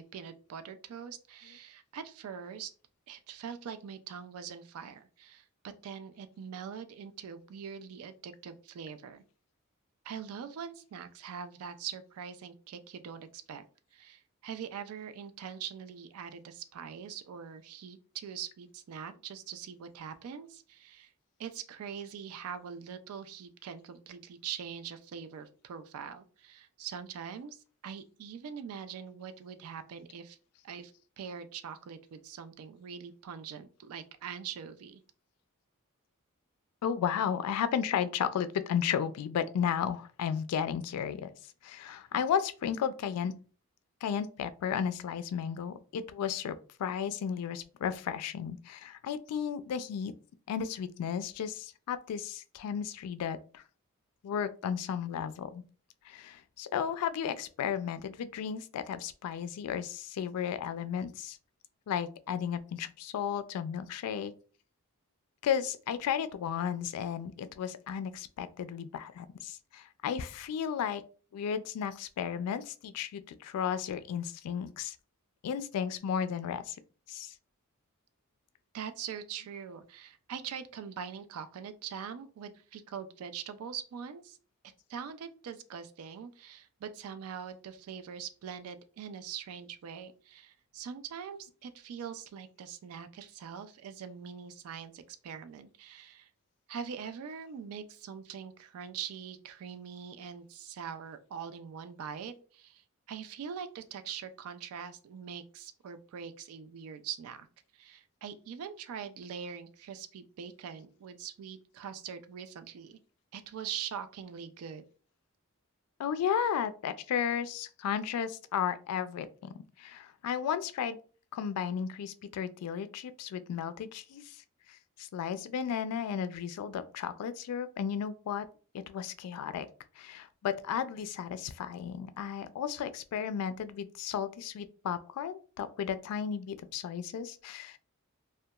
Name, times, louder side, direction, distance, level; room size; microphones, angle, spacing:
voice 1, 0.0-2.7 3.1-9.2 10.0-13.6 13.9-21.1 21.4-30.4 30.6-30.9 31.2-35.0 78.7-84.4 84.9-96.3 96.7-107.5 107.7-113.0 113.3-114.8, right 7 dB, 70° right, 0.3 m, -43 dB
voice 2, 36.8-41.3 41.6-43.3 44.0-50.1 50.5-53.6 54.2-55.6 56.1-61.4 61.9-64.3 65.4-71.0 71.3-75.0 75.4-76.8 77.1-77.3 116.0-121.0 121.3-124.4 124.7-128.5 128.7-129.7 130.0-137.8, left 8 dB, 85° left, 0.3 m, -34 dB
2.8 x 2.2 x 2.2 m
head